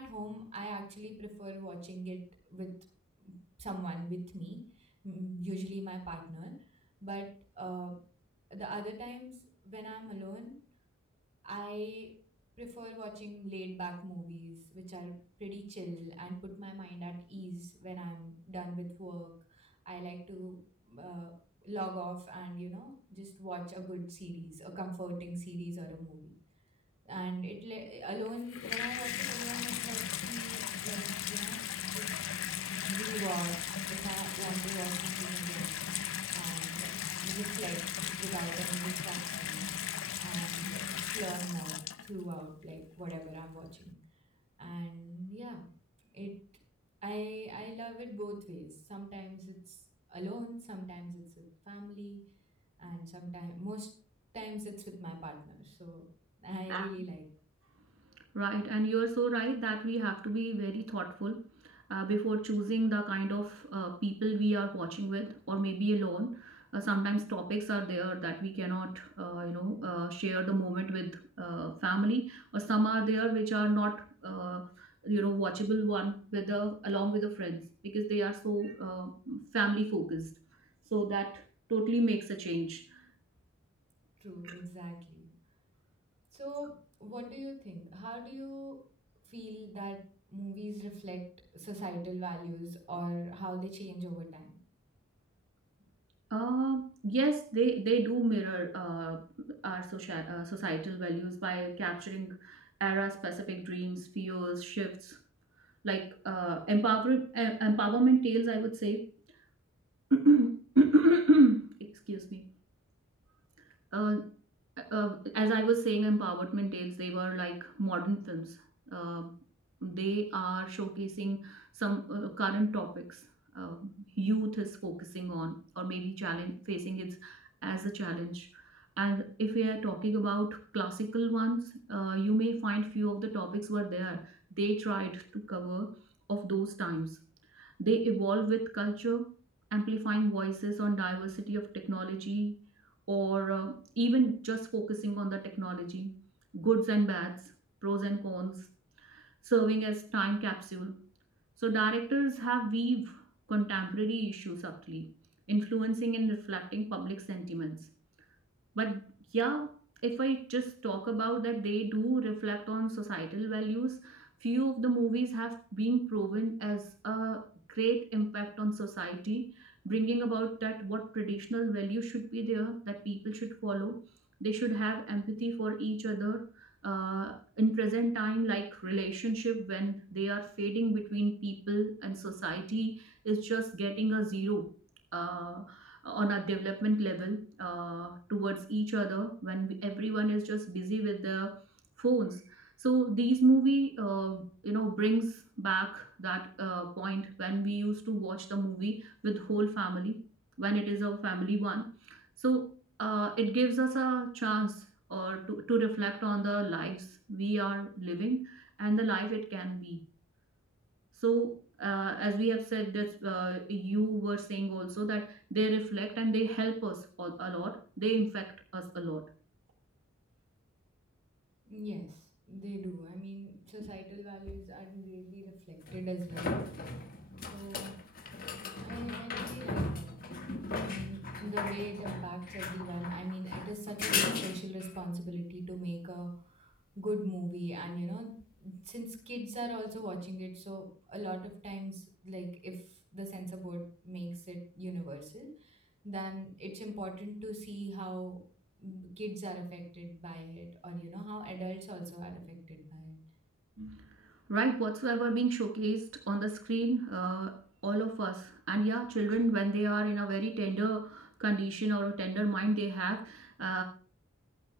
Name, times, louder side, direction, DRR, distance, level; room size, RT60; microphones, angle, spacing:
voice 1, 0.0-2.2 2.5-2.7 3.2-3.3 3.6-6.5 7.0-7.3 7.6-8.0 8.5-9.4 9.6-10.5 11.4-12.1 12.6-20.6 20.8-21.3 21.6-26.3 27.0-32.2 32.6-36.9 37.2-37.8 38.2-39.7 40.2-41.8 42.0-44.0 44.6-45.7 46.1-46.3 47.0-49.8 50.1-52.2 52.8-53.9 54.3-56.0 56.4-57.3 84.2-85.3 86.3-86.7 87.0-88.8 89.3-90.0 90.3-91.2 91.5-94.5 221.6-226.7 227.5-228.0 228.7-230.5 230.8-238.3 238.6-248.4 248.8-253.2, right 1 dB, 35° right, 4 dB, 4.2 m, -42 dB
Water tap faucet / Bathtub (filling or washing), 28.3-42.3 43.1-43.2, left 9 dB, 70° left, 0.5 m, -37 dB
voice 2, 58.3-61.4 61.7-80.3 80.9-81.4 81.7-83.0 84.4-84.5 96.3-105.2 105.8-109.1 110.1-112.4 113.9-114.3 114.8-118.6 118.9-119.3 119.8-123.2 123.5-123.9 124.2-135.9 136.3-137.2 137.5-139.3 139.7-142.6 143.1-146.1 146.5-147.4 147.8-148.5 149.0-151.0 151.6-153.2 153.5-155.1 155.5-157.9 158.7-159.0 159.3-159.7 160.0-167.4 167.7-174.0 174.4-184.7 185.1-191.5 192.0-200.2 200.6-202.7 203.0-204.8 205.1-210.0 211.2-219.2 223.8-223.9 253.8-254.1 254.5-263.8, right 2 dB, 85° right, 5 dB, 1.4 m, -31 dB
sound 1, 224.5-224.6 225.9-235.0 238.4-238.5, left 3 dB, 45° left, 1.7 m, -37 dB
26.0 x 8.7 x 2.3 m, 0.40 s
head